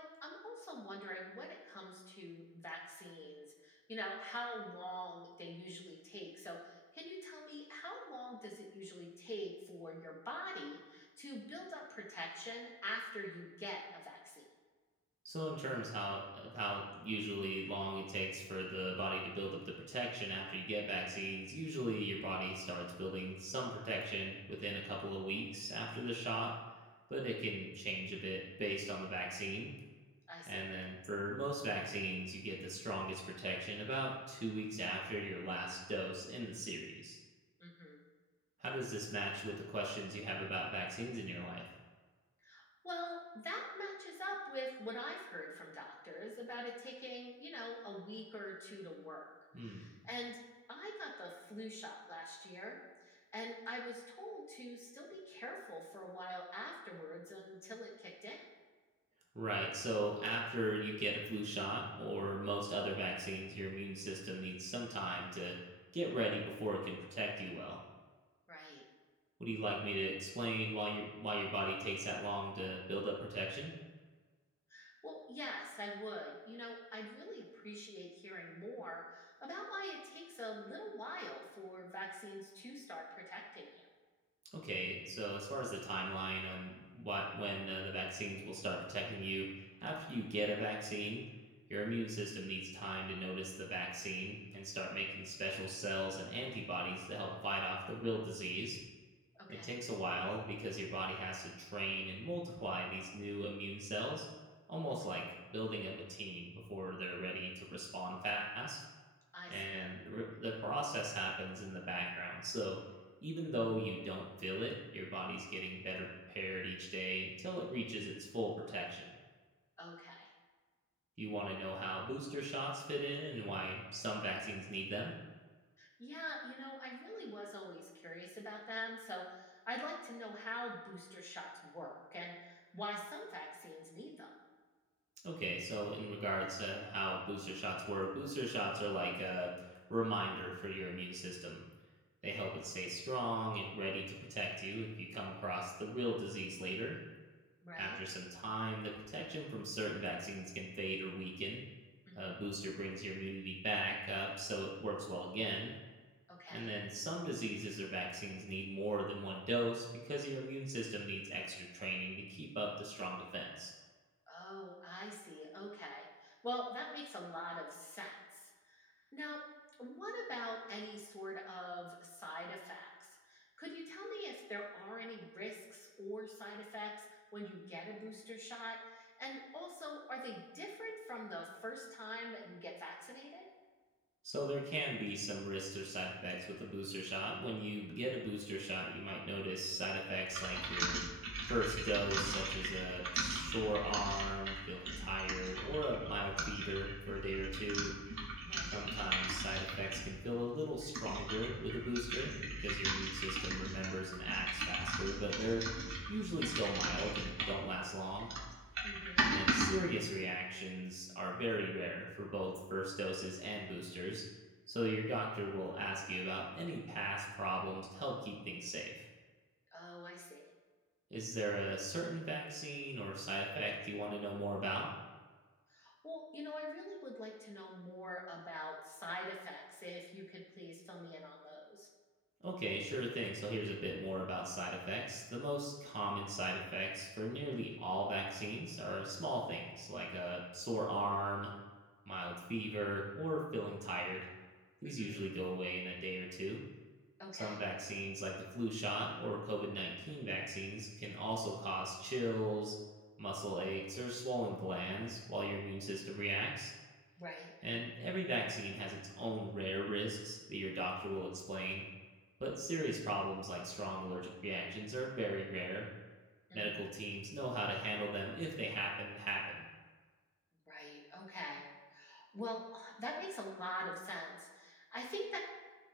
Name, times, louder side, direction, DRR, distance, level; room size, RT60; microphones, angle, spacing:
voice 1, 0.0-14.4 30.3-30.6 37.6-38.0 42.4-49.3 49.6-50.4 50.7-52.8 53.0-58.5 68.5-68.8 74.7-83.9 99.3-99.7 105.0-105.1 109.3-109.8 119.8-120.3 125.8-134.3 147.6-148.0 152.1-152.4 156.3-156.7 164.3-169.4 169.8-183.4 198.4-198.8 208.8-209.3 219.7-220.5 225.7-231.9 244.8-245.2 247.2-247.6 257.2-257.5 266.5-266.8 270.7-271.6 271.9-275.4, left 1 dB, 10° left, -3 dB, 1.6 m, -46 dB
voice 2, 15.2-26.5 27.1-29.7 30.5-37.2 38.6-41.6 49.5-49.9 59.3-65.5 65.9-67.8 69.4-73.7 84.5-91.2 91.7-98.8 99.5-104.3 104.7-105.2 105.5-108.8 109.5-112.8 113.2-119.1 121.2-125.1 135.2-141.6 142.2-147.0 147.8-151.6 152.1-155.7 156.5-163.7 184.2-191.0 191.5-197.9 198.7-205.6 206.1-208.3 209.2-214.2 214.7-219.0 221.1-224.9 232.4-241.5 242.1-244.3 244.8-246.6 247.4-252.7 253.2-256.7 257.6-261.8 262.4-265.9 266.5-269.7, right 1 dB, 30° right, -2 dB, 1.3 m, -39 dB
sound 1, 190.3-200.2 200.7-207.7 208.1-209.7, right 2 dB, 65° right, 1.6 m, -39 dB
13.5 x 5.9 x 3.7 m, 1.4 s
head